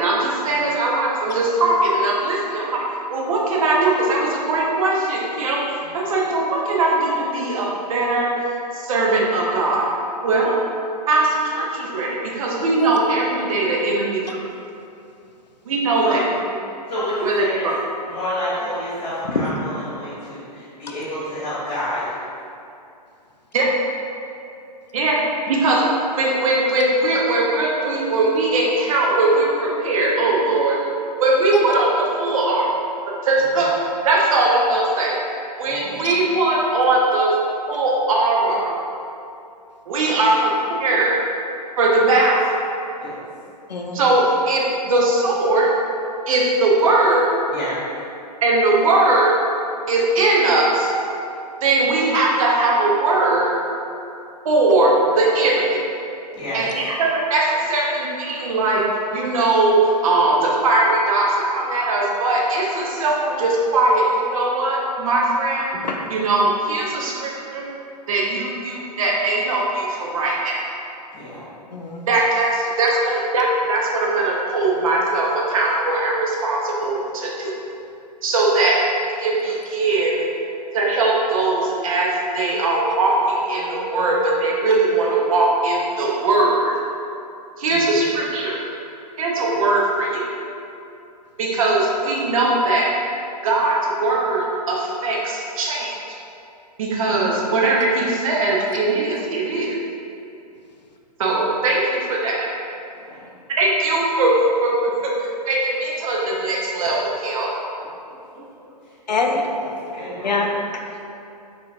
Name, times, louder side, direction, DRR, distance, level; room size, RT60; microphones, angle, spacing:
voice 1, 0.0-2.8 3.1-5.6 5.9-8.3 8.7-9.9 10.2-10.6 11.1-14.4 15.7-16.2 17.2-17.7 23.5-23.7 24.9-25.2 25.5-25.8 26.1-30.8 31.2-32.7 33.2-33.7 34.0-35.2 35.6-37.3 37.7-38.7 39.9-41.2 41.8-42.4 43.9-45.7 46.3-47.3 48.4-49.3 49.9-50.9 51.6-53.5 54.4-55.8 56.5-58.9 59.1-65.7 66.1-67.7 68.1-70.6 72.1-77.6 78.2-80.2 80.7-86.8 87.6-88.6 89.2-90.3 91.4-92.9 93.4-95.9 96.8-99.8 101.2-102.5 103.6-105.1 105.4-107.5, right 2 dB, 55° right, -2 dB, 0.6 m, -20 dB
voice 2, 16.9-17.7 18.0-22.1 33.4-33.5 35.6-36.1 40.1-40.2 43.0-43.2 47.5-47.8 56.3-56.6 71.1-71.5 87.7-88.0 103.1-103.3 109.2-110.4, left 1 dB, 55° left, -10 dB, 1.2 m, -29 dB
voice 3, 43.7-44.0 65.8-66.0 71.7-72.0 109.1-109.5 110.2-111.0, left 3 dB, 85° left, 2 dB, 0.4 m, -24 dB
3.9 x 3.1 x 2.5 m, 2.6 s
figure-of-eight pair, 115°, 21 cm